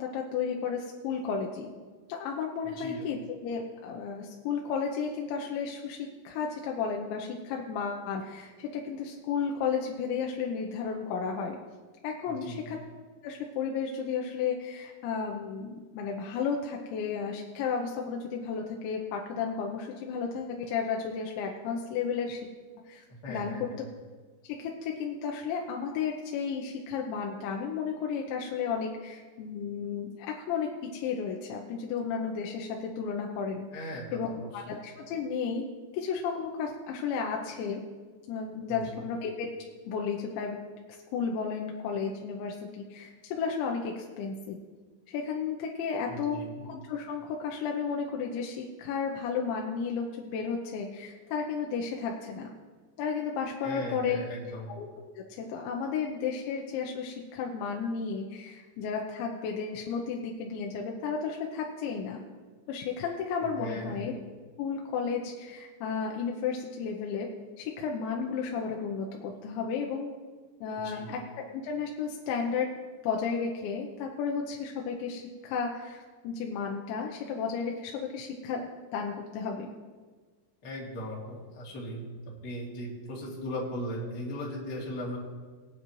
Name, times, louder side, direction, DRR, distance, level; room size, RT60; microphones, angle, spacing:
voice 1, 0.0-1.7 2.1-11.6 12.0-12.8 13.2-22.4 22.9-23.5 24.4-34.3 34.5-35.7 35.9-37.8 38.3-39.5 39.9-40.6 41.1-44.6 45.1-52.5 53.0-54.2 54.8-54.9 55.2-62.2 62.7-64.1 64.6-67.3 67.6-70.1 70.6-72.7 73.0-79.7, left 6 dB, 85° left, 0 dB, 3.1 m, -33 dB
voice 2, 2.8-3.1 12.3-12.7 23.1-23.9 33.7-34.6 38.7-39.1 46.1-46.7 53.6-54.7 63.6-64.0 70.8-71.1 80.6-82.1 82.4-85.2, equal, 30° left, -5 dB, 2.3 m, -38 dB
19.5 x 8.8 x 3.1 m, 1.5 s
omnidirectional pair, 5.2 m